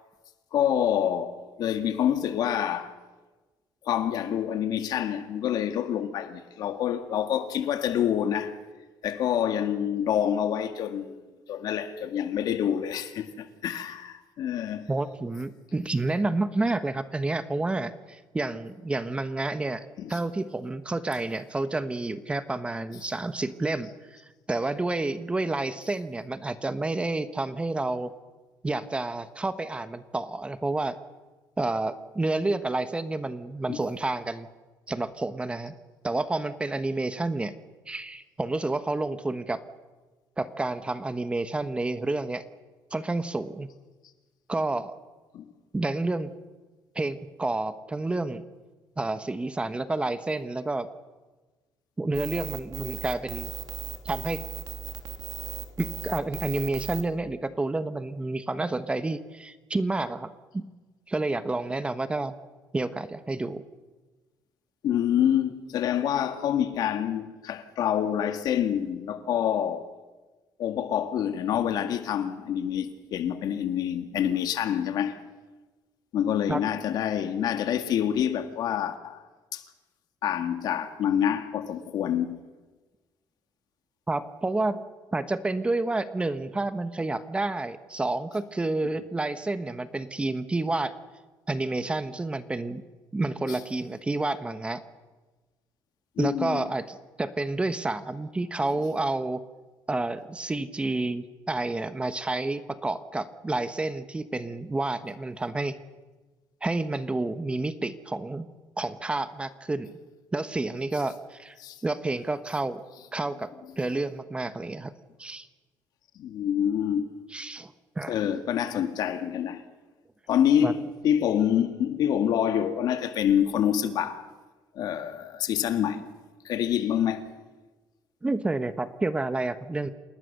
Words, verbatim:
ก็เลยมีความรู้สึกว่าความอยากดูแอนิเมชันเนี่ยมันก็เลยลดลงไปเนี่ยเราก็เราก็คิดว่าจะดูนะแต่ก็ยังดองเอาไว้จนจนนั่นแหละจนยังไม่ได้ดูเลยโอ้ผมผมแนะนำมากๆเลยครับอันเนี้ยเพราะว่าอย่างอย่างมังงะเนี่ยเท่าที่ผมเข้าใจเนี่ยเขาจะมีอยู่แค่ประมาณสามสิบเล่มแต่ว่าด้วยด้วยลายเส้นเนี่ยมันอาจจะไม่ได้ทำให้เราอยากจะเข้าไปอ่านมันต่อนะเพราะว่าเอ่อเนื้อเรื่องกับลายเส้นเนี่ยมันมันสวนทางกันสำหรับผมนะฮะแต่ว่าพอมันเป็นแอนิเมชันเนี่ยผมรู้สึกว่าเขาลงทุนกับกับการทำแอนิเมชันในเรื่องเนี้ยค่อนข้างสูงก็ทั้งเรื่องเพลงประกอบทั้งเรื่องเอ่อสีสันแล้วก็ลายเส้นแล้วก็เนื้อเรื่องมันมันกลายเป็นทำให้แอนิเมชันเรื่องนี้หรือการ์ตูนเรื่องนี้มันมีความน่าสนใจที่ที่มากครับก็เลยอยากลองแนะนำว่าถ้ามีโอกาสอยากให้ดูอืมแสดงว่าเขามีการขัดเกลาลายเส้นแล้วก็องค์ประกอบอื่นเนาะเวลาที่ทำแอนิเมชันเปลี่ยนมาเป็นแอนิเมชันใช่ไหมมันก็เลยน่าจะได้น่าจะได้ฟีลที่แบบว่าต่างจากมังงะพอสมควรครับเพราะว่าอาจจะเป็นด้วยว่าหนึ่งภาพมันขยับได้สองก็คือลายเส้นเนี่ยมันเป็นทีมที่วาดแอนิเมชันซึ่งมันเป็นมันคนละทีมกับที่วาดมังงะแล้วก็อาจจะเป็นด้วยสามที่เขาเอาเอ่อ ซี จี ไอ เนี่ยมาใช้ประกอบกับลายเส้นที่เป็นวาดเนี่ยมันทำให้ให้มันดูมีมิติของของภาพมากขึ้นแล้วเสียงนี่ก็แล้วเพลงก็เข้าเข้ากับเนื้อเรื่องมากๆอะไรอย่างเงี้ยครับอืมเออก็น่าสนใจเหมือนกันนะตอนนี้ที่ผมที่ผมรออยู่ก็น่าจะเป็นโคโนซึบะเอ่อซีซั่นใหม่เคยได้ยินบ้างไหมไม่เคยเลยครับเกี่ยวกับอะไรอ่ะเรื่อง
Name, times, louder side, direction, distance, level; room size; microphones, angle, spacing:
voice 1, 0.5-2.9 3.8-8.5 9.0-11.2 11.5-14.8 20.0-20.2 33.7-33.8 45.3-45.5 64.8-69.9 70.6-75.2 76.1-79.2 79.5-79.6 80.2-82.4 93.5-93.6 96.2-96.6 111.6-111.8 116.2-117.1 118.1-119.6 120.3-120.8 121.0-124.3 124.8-126.1 126.4-127.3, left 9 dB, 65° left, 1.9 m, -27 dB
voice 2, 14.9-24.2 24.5-28.1 28.6-30.9 31.6-34.5 34.9-35.7 36.0-37.5 37.9-39.6 40.4-42.4 42.9-43.7 44.5-44.9 45.7-46.3 46.9-48.4 49.0-50.9 52.0-53.5 54.0-54.4 55.8-60.7 61.1-62.3 62.7-63.6 76.5-76.6 84.1-84.8 85.1-90.9 91.5-92.8 93.1-94.8 96.2-99.4 99.9-105.7 106.6-108.5 108.8-109.9 110.3-111.6 111.8-112.8 113.1-113.5 113.8-114.9 115.2-115.5 117.3-118.1 120.6-120.7 128.2-129.9, right 2 dB, 15° right, 1.2 m, -29 dB
sound 1, 52.1-57.0, right 8 dB, 70° right, 2.8 m, -36 dB
27.5 x 19.0 x 6.8 m
cardioid pair, 115°, 7 cm